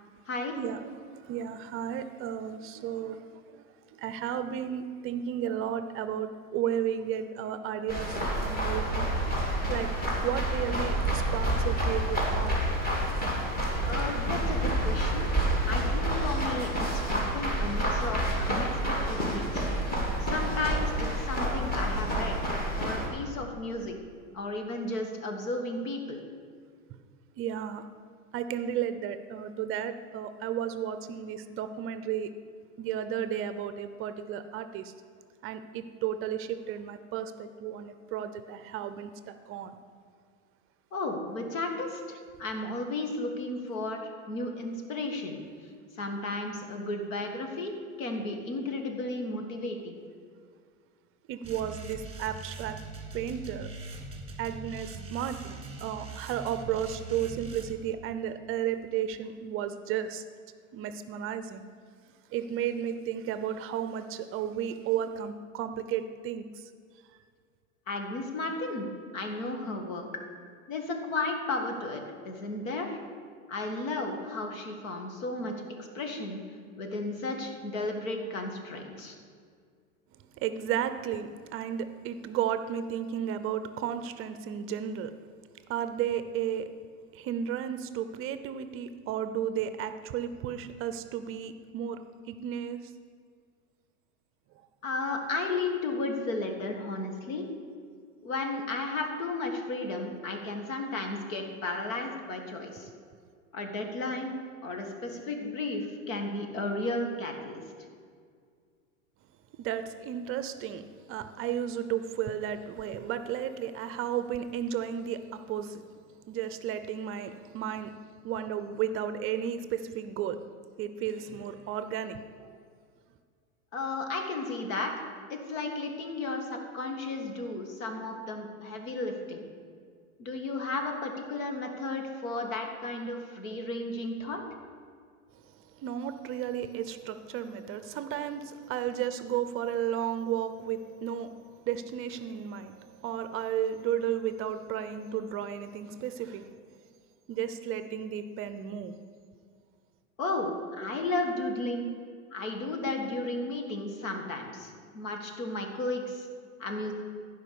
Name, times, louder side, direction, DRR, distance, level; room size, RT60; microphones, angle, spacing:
voice 1, 0.5-3.6 3.9-9.1 9.7-9.9 10.1-12.6 27.4-27.8 28.3-32.3 32.8-34.9 35.4-39.8 51.3-52.8 53.1-53.7 54.4-60.2 60.7-61.6 62.3-66.7 80.4-85.1 85.7-86.7 87.1-92.0 92.3-92.9 109.6-115.8 116.3-117.9 118.2-120.4 120.8-122.6 135.7-146.6 147.3-148.9, right 9 dB, 35° right, 11 dB, 0.5 m, -33 dB
sound 1, 7.9-23.1, right 1 dB, 20° left, 2.9 m, -28 dB
voice 2, 13.9-15.3 15.7-19.7 20.2-22.4 22.8-24.0 24.3-26.2 40.9-44.0 44.3-45.4 46.0-47.7 48.0-50.0 67.9-68.9 69.1-70.0 70.7-73.0 73.5-76.4 76.8-79.2 94.8-97.5 98.2-102.9 103.5-104.3 104.6-107.6 123.7-125.0 125.3-129.4 130.2-134.4 150.2-151.9 152.3-156.3 156.6-156.9, left 2 dB, 70° left, 4 dB, 2.0 m, -34 dB
sound 2, 51.4-57.7, right 4 dB, 15° right, 1.7 m, -42 dB
15.0 x 5.1 x 6.9 m, 2.1 s
hypercardioid pair, 105°, 41 cm